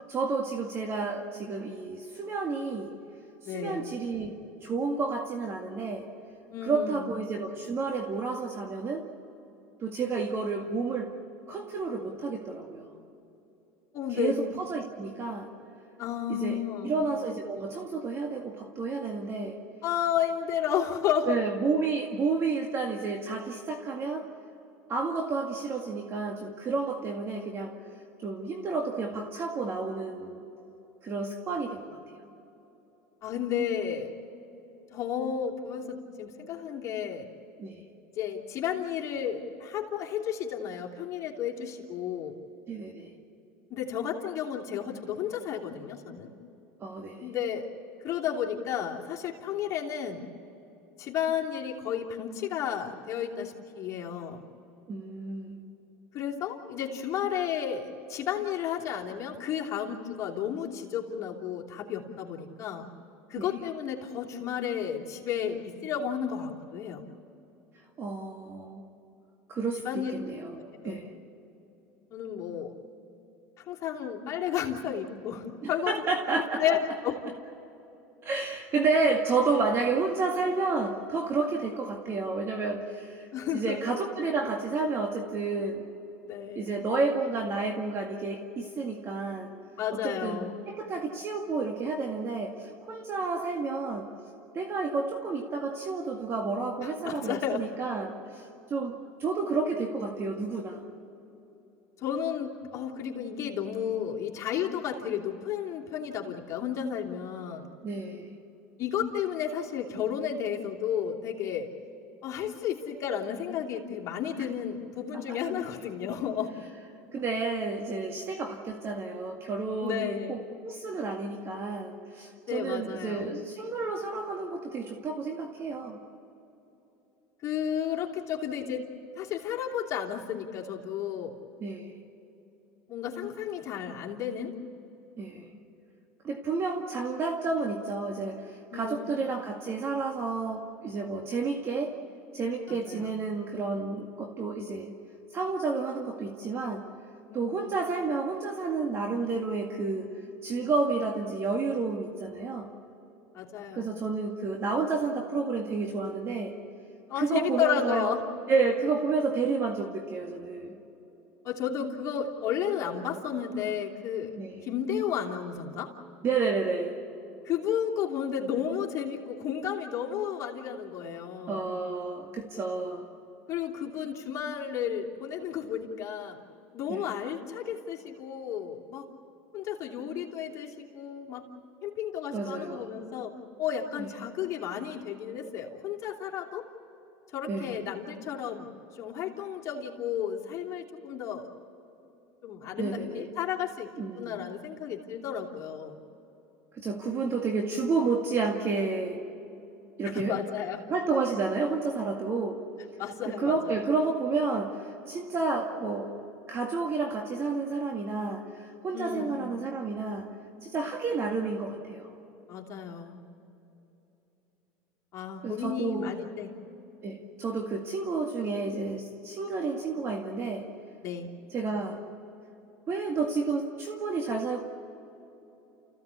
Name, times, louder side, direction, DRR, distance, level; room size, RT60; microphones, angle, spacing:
voice 1, 0.1-2.9 3.4-6.1 6.6-9.0 9.8-11.1 11.5-12.9 14.1-15.5 16.3-19.6 21.3-24.3 24.9-27.7 28.2-30.4 31.0-32.0 37.6-37.8 42.7-43.1 46.8-47.3 54.9-55.6 63.4-63.5 68.0-68.9 69.5-71.1 75.6-76.8 78.2-85.8 86.5-89.5 89.9-94.1 94.5-100.8 107.8-108.4 115.3-115.4 117.1-126.0 131.6-132.0 135.2-135.6 136.2-141.9 142.3-144.9 145.3-146.8 147.3-150.1 150.4-152.7 153.7-156.5 157.2-158.1 158.5-160.8 164.4-164.6 166.2-167.0 171.5-173.1 176.9-177.1 182.3-183.0 184.0-184.1 187.5-187.8 192.8-193.2 194.0-194.4 196.8-199.2 200.0-200.4 200.9-202.6 203.3-206.1 206.5-210.3 210.6-212.1 215.4-216.1 217.0-220.7 221.5-222.0 222.9-224.6, right 4 dB, 35° right, 2 dB, 2.0 m, -31 dB
voice 2, 3.4-3.8 6.5-7.2 13.9-14.4 16.0-16.9 19.8-21.4 33.2-34.1 34.9-37.3 38.2-42.3 43.7-46.3 47.2-47.7 48.0-50.3 51.0-54.4 56.1-62.9 63.3-67.0 69.8-70.1 70.5-71.0 72.1-72.7 73.6-75.9 76.3-77.2 83.3-83.8 86.2-86.7 89.8-90.5 96.8-97.6 102.0-107.7 108.8-111.7 112.2-116.5 119.8-120.4 122.5-123.3 127.4-128.9 129.2-131.3 132.9-134.5 138.7-139.2 142.7-143.1 147.3-147.6 153.3-153.9 157.1-158.3 161.4-164.4 164.6-165.9 167.4-171.7 173.5-176.4 176.7-179.0 179.5-181.5 181.8-183.3 183.6-186.6 187.3-191.5 192.4-196.0 200.1-200.8 203.0-203.7 208.9-209.5 212.5-213.2 215.1-216.5 221.0-221.3, left 9 dB, 50° left, -1 dB, 3.0 m, -32 dB
30.0 x 16.0 x 8.6 m, 3.0 s
supercardioid pair, 105°, 7 cm